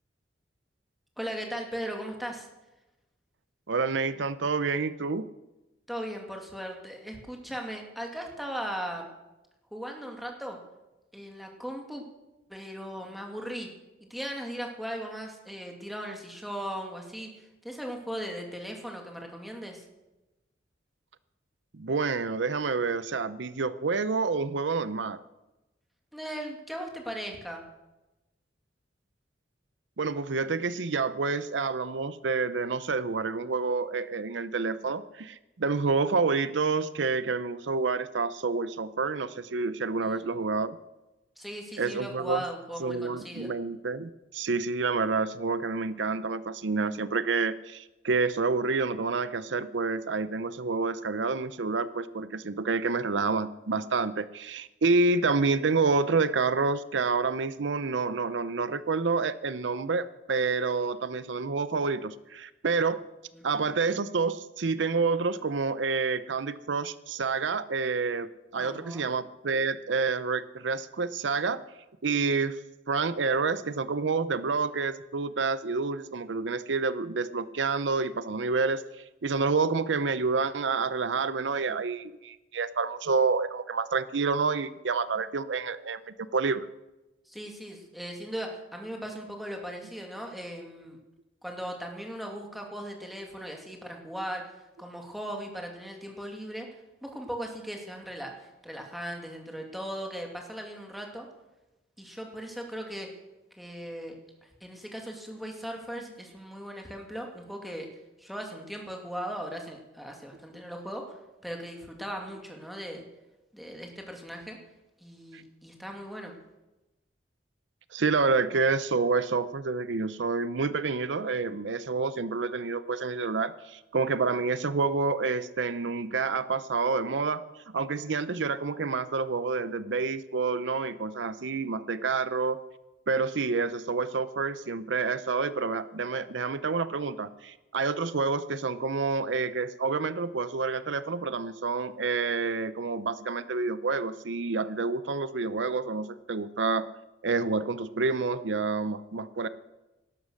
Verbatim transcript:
Hola, ¿qué tal, Pedro? ¿Cómo estás? Hola Nathan, ¿todo bien? ¿Y tú? Todo bien, por suerte. Escúchame, acá estaba jugando un rato en la compu, pero me aburrí y tenía ganas de ir a jugar algo más eh, tirado en el sillón o así. ¿Tienes algún juego de, de teléfono que me recomiendes? Bueno, déjame ver, o sea, ¿videojuego o un juego normal? El que a vos te parezca. Bueno, pues fíjate que si ya pues hablamos de, de, no sé, de jugar algún juego eh, eh, en el teléfono, de mis juegos favoritos que, que me gusta jugar está Subway Surfer, no sé si, si alguna vez lo he jugado. Sí, sí, sí, Es lo un he jugado, juego un juego muy conocido. sumamente, sí, sí, la verdad, es un juego que a mí me encanta, me fascina. Siempre que, que estoy aburrido, no tengo nada que hacer, pues ahí tengo ese juego descargado en mi celular, pues porque siento que, que me relaja ba- bastante. Y también tengo otro de carros que ahora mismo no, no, no, no recuerdo e- el nombre, pero también son de mis juegos favoritos. Pero aparte de esos dos, sí tengo otros como eh, Candy Crush Saga, eh, hay otro que se Ajá. llama Pet eh, Re- Rescue Saga y Frank Heroes, que son como juegos de bloques, frutas y dulces, como que tú tienes que ir de- desbloqueando y pasando niveles. Y son dos juegos como que me ayudan a, a relajarme, ¿no? Y a, y- y a estar mucho, eh, como que más tranquilo, ¿no? Y, y a matar el tiempo en, en mi tiempo libre. Sí, sí, eh, sin duda. A mí me pasa un poco lo parecido, ¿no? Em, cuando también uno busca juegos de teléfono y así para jugar, como hobby, para tener el tiempo libre, busca un poco así que sean rela- relajantes dentro de todo, que pasarla bien un rato. Y yo por eso creo que, que en ese caso el Subway Surfers es un muy buen ejemplo, un juego que yo hace un tiempo he jugado, ahora hace, hace bastante no lo juego, pero que disfrutaba mucho, ¿no? De, de, de este personaje y, y estaba muy bueno. Sí, la verdad que Subway Surfers, desde que yo soy muy pequeñito, eh, ese juego siempre lo he tenido pues en mi celular. Como que para mí ese juego este, nunca ha pasado de moda. Aunque sí antes yo era como que más de los juegos de, de béisbol, ¿no? Y cosas así, más de carro. Pero sí, ese Subway Surfers siempre ha estado ahí. Pero vea, déjame, déjame te hago una pregunta. Hay otros juegos que son como, eh, que es- obviamente los puedes jugar en el teléfono, pero también son eh, como básicamente videojuegos. Si a ti te gustan los videojuegos o no sé si te gusta eh, jugar con tus primos, ya más, más por ahí.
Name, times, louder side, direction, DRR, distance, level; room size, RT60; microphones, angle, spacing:
voice 1, 1.2-2.5 5.9-9.1 9.7-10.6 11.1-12.0 12.5-13.7 14.0-19.9 26.1-27.6 40.0-40.3 41.4-43.5 63.3-63.5 68.5-69.1 87.3-91.0 91.4-96.7 97.0-101.3 102.0-103.1 103.6-107.9 108.2-111.2 111.4-113.0 113.5-114.6 115.0-116.3, equal, ahead, 1 dB, 2.6 m, -38 dB
voice 2, 3.7-5.3 21.7-25.2 30.0-40.8 41.8-42.4 42.8-63.0 63.4-71.6 72.0-72.6 72.9-86.7 115.3-115.4 117.9-127.4 127.7-132.6 133.1-146.9 147.2-149.5, right 4 dB, 80° right, 15 dB, 0.7 m, -28 dB
18.0 x 12.5 x 6.5 m, 1.0 s
head